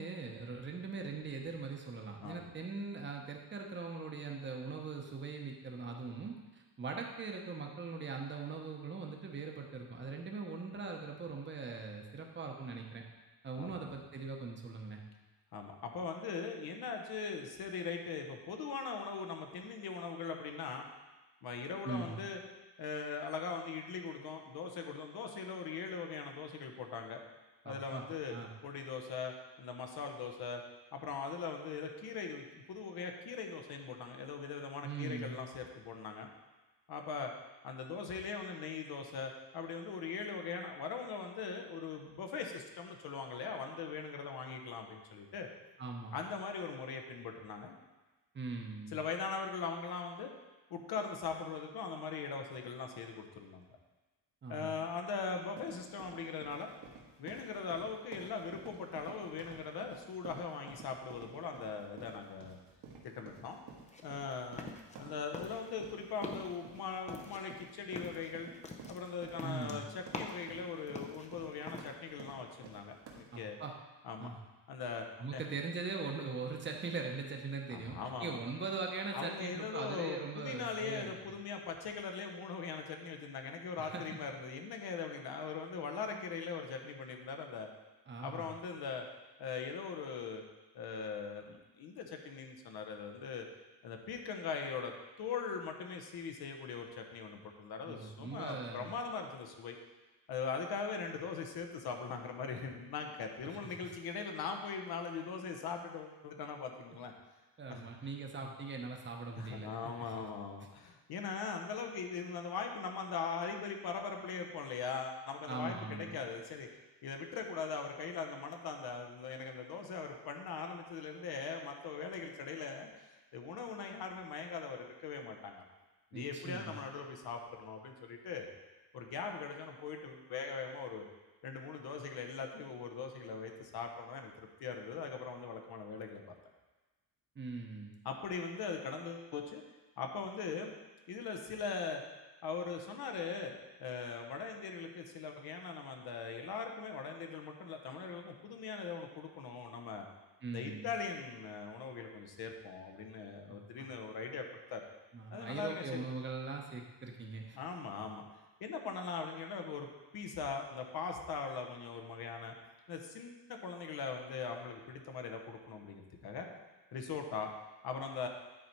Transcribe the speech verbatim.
ரெண்டுமே ரெண்டு எதிர்மறை சொல்லலாம். ஏன்னா ஆமா. தென் அ தெற்க இருக்கிறவங்களுடைய அந்த உணவு சுவை மிக்கிறது அதுவும், வடக்கே இருக்கிற மக்களுடைய அந்த உணவுகளும் வந்துட்டு வேறுபட்டு இருக்கும். அது ரெண்டுமே ஒன்றா இருக்கிறப்போ ரொம்ப சிறப்பா இருக்கும்னு நெனைக்கிறேன். அ இன்னும் அத ஆமா. பத்தி தெளிவா கொஞ்சம் சொல்லுங்களேன். ஆமா. அப்ப வந்து என்ன ஆச்சு, சரி ரைட்டு இப்ப பொதுவான உணவு நம்ம தென்னிந்திய உணவுகள் அப்டின்னா, ம இரவுல வந்து ம். அ அழகா வந்து இட்லி குடுத்தோம், தோசை குடுத்தோம். தோசையில ஒரு ஏழு வகையான தோசைகள் போட்டாங்க. அதுல அப்பா! வந்து ஆ. பொடி தோசை, இந்த மசால் தோசை, அப்புறம் அதுல வந்து ஏதோ கீரை புது வகையா கீரை தோசைன்னு போட்டாங்க. ஏதோ விதவிதமான ம். கீரைகள்லாம் சேர்த்து போடுனாங்க. அப்ப அந்த தோசையிலேயே வந்து நெய் தோசை, அப்படி வந்து ஒரு ஏழு வகையான வரவங்க வந்து ஒரு பஃபே சிஸ்டம்னு சொல்லுவாங்க இல்லையா? வந்து வேணுங்கிறத வாங்கிக்கலாம் அப்படின்னு சொல்லிட்டு, ஆமா. அந்த மாரி ஒரு முறைய பின்பற்றுனாங்க. சில ம். வயதானவர்கள் அவங்கலாம் வந்து உட்கார்ந்து சாப்பிடுவதற்கும் அந்த மாரி இட வசதிகள்லாம் செய்து குடுத்துருந்தாங்க. அ ஆஹா. அந்த பஃபே சிஸ்டம் அப்படிங்கிறதுனால, வேணுங்கிறத அளவுக்கு எல்லாம் விருப்பப்பட்ட அளவு வேணுங்கிறத சூடாக வாங்கி சாப்பிடுவது போல அந்த இத நாங்க திட்டமிட்டோம். அ அந்த இதில வந்து குறிப்பா வந்து உப்மா உப்மால கிச்சடி வகைகள், அப்புறம் வந்து அதுக்கான ம். சட்னி வகைகளே ஒரு ஒன்பது வகையான சட்னிகள்லாம் வச்சிருந்தாங்க. இங்க அப்பா! ஆமா. ம். அந்த நமக்கு தெரிஞ்சதே ஒண்ணு ஒரு சட்னில ரெண்டு சட்னி தான் தெரியும். ஆமா. நீங்க ஒன்பது வகையான அவங்க சட்னின்றப்போ ஏதேதோ அதிலேயே ரொம்ப புதினாலயே சரியா ஏதோ இருக்கு. புதுமையா பச்சை கலர்லயே மூணு வகையான சட்னி வச்சிருந்தாங்க. எனக்கே ஒரு ஆச்சரியமா இருந்தது. என்னங்க இது அப்டின்னா, அவரு வந்து வல்லாரக்கீரையில ஒரு சட்னி பண்ணியிருந்தாரு. அந்த அப்புறம் ஆ. வந்து இந்த அ ஏதோ ஒரு அ இந்த சட்னின்னு சொன்னாரு. அது வந்து அந்த பீர்க்கங்காயோட தோல் மட்டுமே சீவி செய்யக்கூடிய ஒரு சட்னி ஒண்ணு போட்டிருந்தாரு. அது சும்மா ரொம்ப பிரமாதமா இருந்துச்சு அந்த சுவை. அது அதுக்காகவே ரெண்டு தோசை சேர்த்து சாப்பிடலாங்கிற மாரி நான் க திருமண நிகழ்ச்சிக்கு இடையில நான் போய் நாலு, அஞ்சு தோசைய சாப்பிட்டுட்டு வந்துட்டேன்னா பார்த்துக்கங்களேன். ஆமா. நீங்க சாப்பிட்டீங்க. என்னால சாப்பிட முடியல. ஆமா, ஆமா, ஆமா. ஏன்னா, அந்த அளவுக்கு இது அந்த வாய்ப்பு நம்ம அந்த அறிபறி பரபரப்புலயே இருப்போம் இல்லையா? நமக்கு அந்த ஆமா, வாய்ப்பு ஆமா. கிடைக்காது. சரி, இத விட்டுறக்கூடாது. அவர் கையில அந்த மனத்த அந்த அந்த எனக்கு அந்த தோசை அவர் பண்ண ஆரம்பிச்சதுலேருந்தே, மத்த வேலைகளுக்கு இடையில உணவுனா யாருமே மயங்காதவர் இருக்கவே மாட்டாங்க. "இது எப்படியாவது நிச்சயமா. நம்ம நடுவுல போய் சாப்பிட்டுறணும்" அப்படின்னு சொல்லிட்டு, ஒரு கேப் கிடைச்சோனே போயிட்டு வேக வேகமா ஒரு ரெண்டு, மூணு தோசைகள எல்லாத்தையும் ஒவ்வொரு தோசைகள வைத்து சாப்பிட்டோம்னா எனக்கு திருப்தியா இருந்தது. அதுக்கப்புறம் வந்து வழக்கமான வேலைகள பார்த்தேன். ம். அப்படி வந்து அது கடந்து போச்சு. அப்ப வந்து இதுல சில அவரு சொன்னாரு, அ வட இந்தியர்களுக்கு சில வகையான நம்ம அந்த எல்லாருக்குமே வட இந்தியர்கள் மட்டும் இல்ல, தமிழர்களுக்கும் புதுமையான ஏதோ ஒண்ணு குடுக்கணும். நம்ம இந்த ம். இத்தாலியன் உணவுகள கொஞ்சம் சேர்ப்போம் அப்படின்னு அவர் திடீர்னு ஒரு ஐடியா குடுத்தாரு. அ அது நல்லா இருக்கு. ஐரோப்பிய சரி உணவுகள்லாம் சேர்த்திருக்கீங்க. ஆமா, ஆமா. என்ன பண்ணலாம் அப்படின்னு கேட்டா, ஒரு பீஸா, இந்த பாஸ்தால கொஞ்சம் ஒரு வகையான இந்த சின்ன குழந்தைகள வந்து அவங்களுக்கு பிடித்த மாரி ஏதாவது குடுக்கணும் அப்படிங்கிறதுக்காக, ரிசோட்டா, அப்புறம் அந்த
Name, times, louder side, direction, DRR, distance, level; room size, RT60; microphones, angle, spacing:
voice 1, 0.0-13.1 13.4-15.0 21.8-22.2 27.6-28.0 28.3-28.5 34.8-35.4 45.8-46.1 48.3-49.0 54.4-54.7 69.4-69.8 73.3-73.7 74.2-74.4 75.2-81.3 83.8-84.2 88.1-88.5 97.9-98.9 103.6-103.9 107.6-110.1 115.5-116.2 126.1-126.8 137.3-137.9 150.4-150.9 153.5-153.9 155.1-157.6, right 4 dB, 25° right, 2 dB, 1.0 m, -41 dB
voice 2, 15.5-20.8 21.4-22.4 22.8-27.2 27.6-28.3 28.6-30.6 30.9-36.3 36.9-37.3 37.6-45.5 46.1-47.8 48.9-50.3 50.7-53.7 54.5-56.7 57.2-62.6 63.0-63.6 64.0-64.7 65.0-68.5 68.9-73.6 74.0-74.3 74.7-75.0 75.3-75.4 77.7-78.4 79.1-87.7 88.2-89.1 89.4-90.4 90.7-93.5 93.8-94.9 95.2-99.8 100.3-107.1 107.7-107.8 108.4-108.5 109.4-116.7 117.0-125.6 126.1-128.5 128.9-131.1 131.4-136.2 138.0-139.6 140.0-140.7 141.1-142.0 142.4-143.5 143.8-150.1 150.5-154.4 154.7-154.8 155.3-156.0 157.5-158.3 158.6-159.9 160.1-162.5 162.9-166.5 166.9-167.5 167.8-168.3, left 5 dB, 60° left, 4 dB, 1.1 m, -41 dB
sound 1, 55.3-73.4, right 5 dB, 70° right, 1.6 m, -52 dB
sound 2, 63.9-65.0 65.3-65.9 66.1-66.6 67.1-70.5 70.9-71.9, left 3 dB, 15° left, 0.6 m, -45 dB
10.0 x 4.2 x 4.6 m, 1.2 s
cardioid pair, 145°, 42 cm